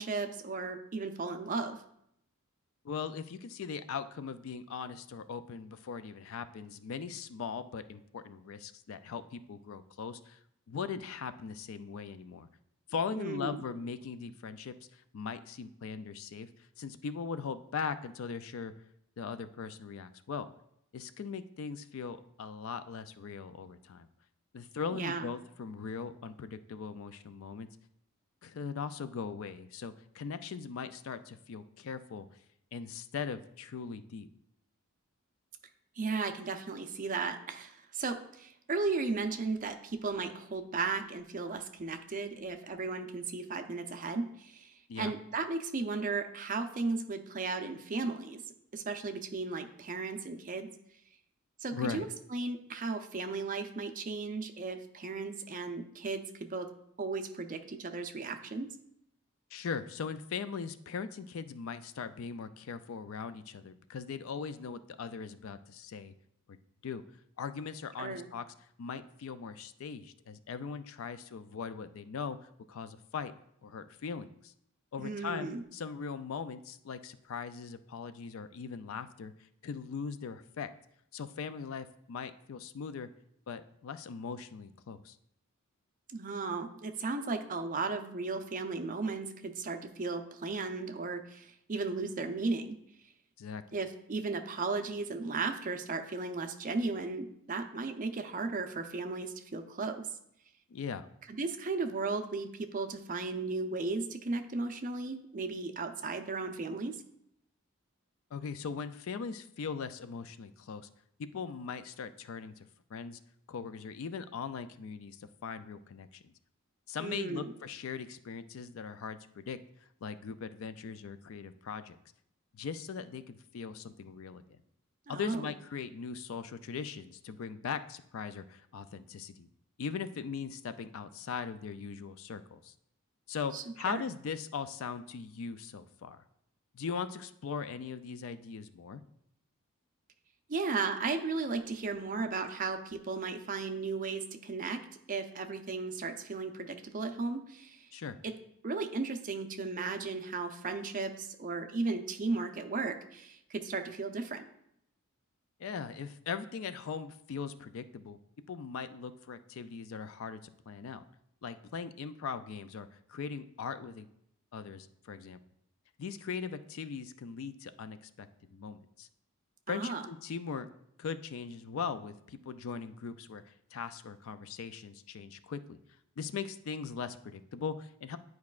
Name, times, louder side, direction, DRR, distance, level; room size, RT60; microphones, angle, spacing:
voice 1, 0.0-1.8 13.1-13.6 24.9-25.3 36.0-48.4 48.7-50.7 51.6-56.7 57.0-58.7 68.0-68.3 75.0-75.6 86.1-92.8 93.7-100.1 101.3-107.0 117.0-117.5 125.1-125.5 133.5-134.0 140.5-144.8 145.1-147.9 148.2-148.3 148.6-154.5 169.7-170.0, right 3 dB, 40° right, 6 dB, 0.5 m, -35 dB
voice 2, 2.8-10.4 10.7-12.5 12.9-14.8 15.1-16.5 16.8-18.7 19.2-20.5 20.9-24.1 24.5-27.7 28.4-32.3 32.7-34.3 44.9-45.1 51.7-52.0 59.5-66.1 66.5-66.6 66.8-67.0 67.4-68.5 68.8-73.3 73.6-74.5 74.9-79.3 79.6-80.7 81.1-83.1 83.5-85.2 93.4-93.6 100.7-101.1 108.3-110.9 111.3-113.2 113.5-116.3 116.9-119.6 120.0-122.0 122.5-124.4 125.1-129.5 129.8-132.7 133.3-136.2 136.7-139.0 147.9-148.2 155.6-158.2 158.5-161.0 161.4-164.1 164.5-165.4 166.0-169.1 169.7-170.7 171.0-175.8 176.2-178.2, left 6 dB, 70° left, 12 dB, 0.4 m, -40 dB
10.5 x 4.6 x 2.4 m, 0.74 s
head